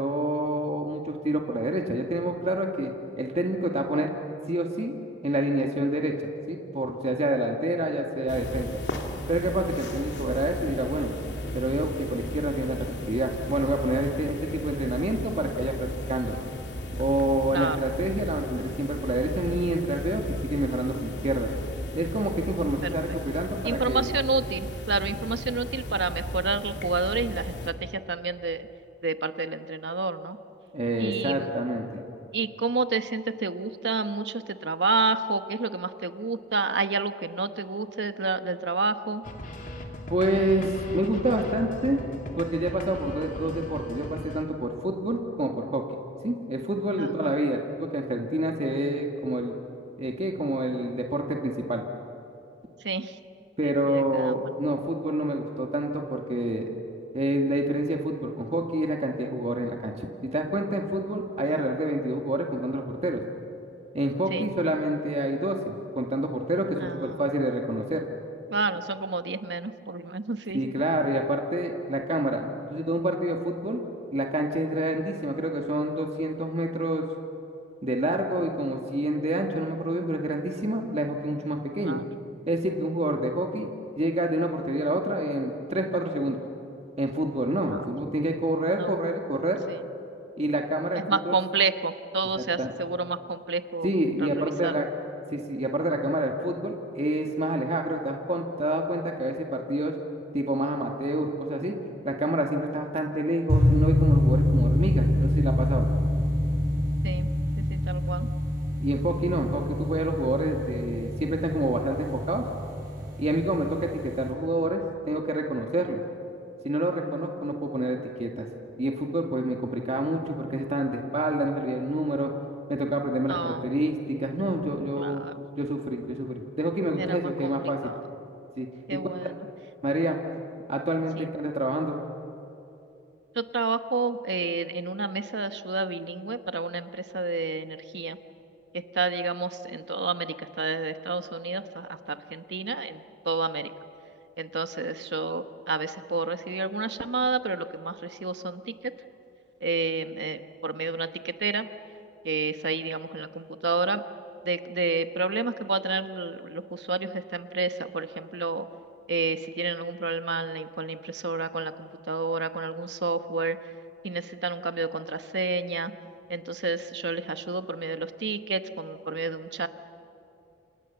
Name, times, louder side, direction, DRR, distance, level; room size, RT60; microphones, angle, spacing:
voice 1, 0.0-4.1 4.5-5.0 5.2-6.2 6.5-8.7 9.3-11.1 11.5-16.4 17.0-21.5 21.9-24.1 30.7-32.0 40.1-42.0 42.4-45.8 46.2-49.5 50.0-51.8 53.6-56.7 57.1-63.2 63.9-68.1 70.5-73.8 74.1-77.1 77.8-82.0 82.5-83.7 84.0-86.4 87.0-89.6 90.4-91.4 92.6-92.7 93.8-94.9 95.3-100.0 100.3-101.8 102.0-105.9 108.8-112.4 113.2-116.0 116.6-118.5 118.8-122.3 122.7-125.3 125.6-127.9 128.6-129.1 129.8-130.2 130.7-132.0, right 1 dB, 35° right, 3 dB, 1.9 m, -28 dB
sound 1, 8.3-27.7, left 1 dB, 85° left, 3.0 m, -35 dB
voice 2, 22.8-23.2 23.6-28.7 29.0-30.4 31.0-31.5 32.3-39.2 47.0-47.3 52.8-53.2 53.6-54.4 61.5-61.8 64.3-64.5 66.8-67.2 68.5-70.7 81.8-82.0 87.7-87.8 88.7-89.1 89.7-89.8 90.9-93.9 94.2-94.8 107.0-107.3 107.6-108.3 123.3-123.7 124.9-125.4 127.0-127.9 128.9-129.5 131.2-131.3 133.3-138.2 138.7-143.7 144.4-148.9 149.6-151.7 152.2-154.0 154.4-158.7 159.1-163.6 164.0-165.9 166.3-169.7, right 3 dB, 80° right, 11 dB, 1.1 m, -30 dB
sound 2, 39.2-44.4, left 1 dB, 50° left, 2.5 m, -38 dB
sound 3, 103.5-114.3, left 1 dB, 55° right, 6.9 m, -26 dB
28.5 x 28.5 x 7.1 m, 2.8 s
head